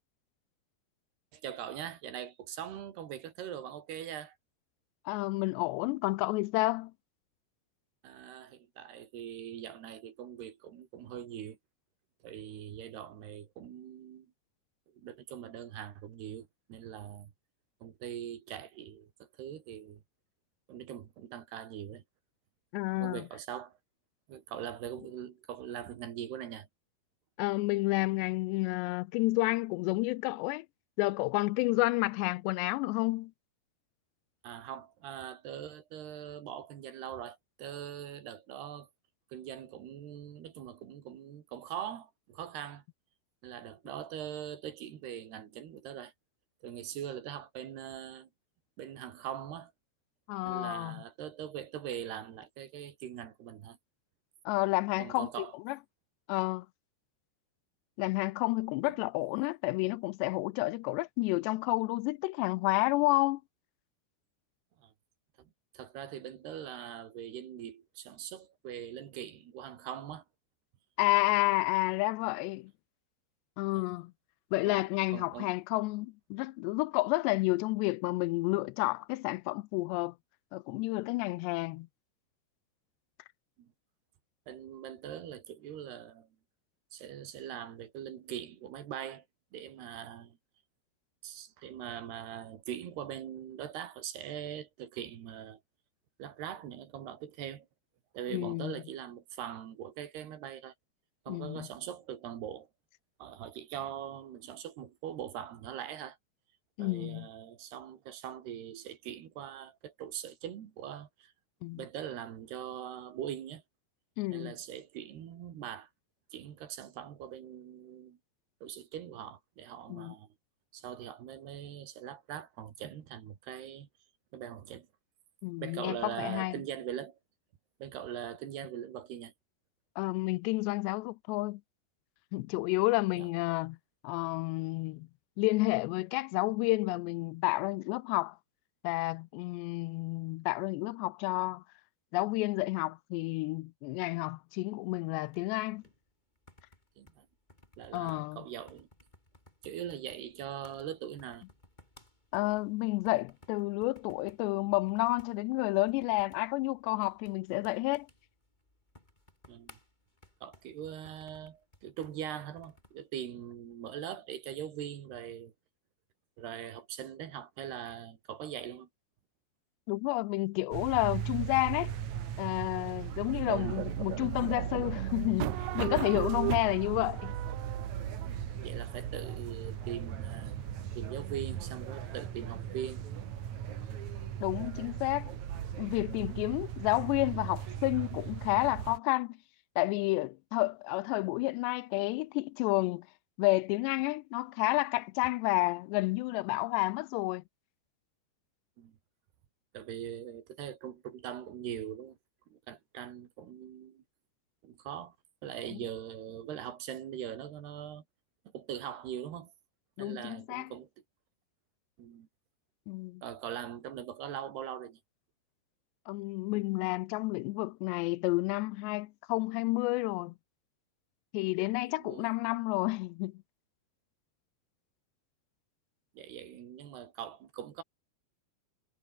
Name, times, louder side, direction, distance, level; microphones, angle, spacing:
voice 1, 1.3-4.4 8.0-11.6 12.2-14.3 14.9-17.3 17.8-20.0 20.7-22.0 23.0-23.8 24.3-26.7 34.4-38.9 39.3-42.8 43.4-46.1 46.6-48.3 48.8-49.7 50.4-53.8 55.0-55.5 58.8-59.0 64.8-64.9 65.4-70.2 73.7-73.8 74.7-74.8 75.1-75.5 83.6-83.7 84.5-86.3 86.9-89.2 89.5-90.4 91.2-95.6 96.2-97.7 98.1-100.7 101.3-102.7 103.2-106.2 106.8-111.3 111.8-113.6 114.3-115.9 116.3-118.2 118.6-120.3 120.7-123.9 124.3-124.9 125.6-127.2 127.8-129.3 133.1-133.3 147.0-147.3 147.8-148.9 149.6-151.5 159.5-159.8 160.4-165.5 166.4-168.9 173.3-173.5 176.5-176.7 178.3-180.5 180.9-183.1 186.3-186.5 198.8-199.0 199.7-202.2 202.5-204.0 204.6-205.2 205.4-208.0 208.5-209.5 210.0-210.9 212.0-212.3 213.2-215.0 221.9-222.3 226.1-227.8, right 10 dB, 70° right, 4.1 m, -42 dB
voice 2, 5.1-6.9 22.7-23.2 27.4-30.7 31.0-33.3 50.3-51.0 54.5-55.8 56.3-56.7 58.0-63.4 71.0-72.7 73.6-74.1 74.5-80.2 80.5-81.9 98.3-98.8 101.3-101.7 106.8-107.3 111.6-111.8 114.2-114.5 119.9-120.1 125.4-126.5 130.0-131.6 132.3-133.8 134.0-135.1 135.4-138.4 138.8-141.6 142.1-145.8 147.9-148.4 152.3-158.1 169.9-171.9 172.4-177.3 184.4-185.3 185.8-189.4 189.8-193.1 193.4-197.4 205.7-205.8 210.0-210.7 212.9-213.2 216.1-220.4 221.3-223.4, left 22 dB, 85° left, 2.8 m, -30 dB
sound 1, 145.2-163.0, left 1 dB, 10° left, 5.6 m, -61 dB
sound 2, 170.7-189.0, right 10 dB, 55° right, 2.6 m, -38 dB
sound 3, 173.5-178.3, right 23 dB, 90° right, 2.8 m, -36 dB
omnidirectional pair, 4.9 m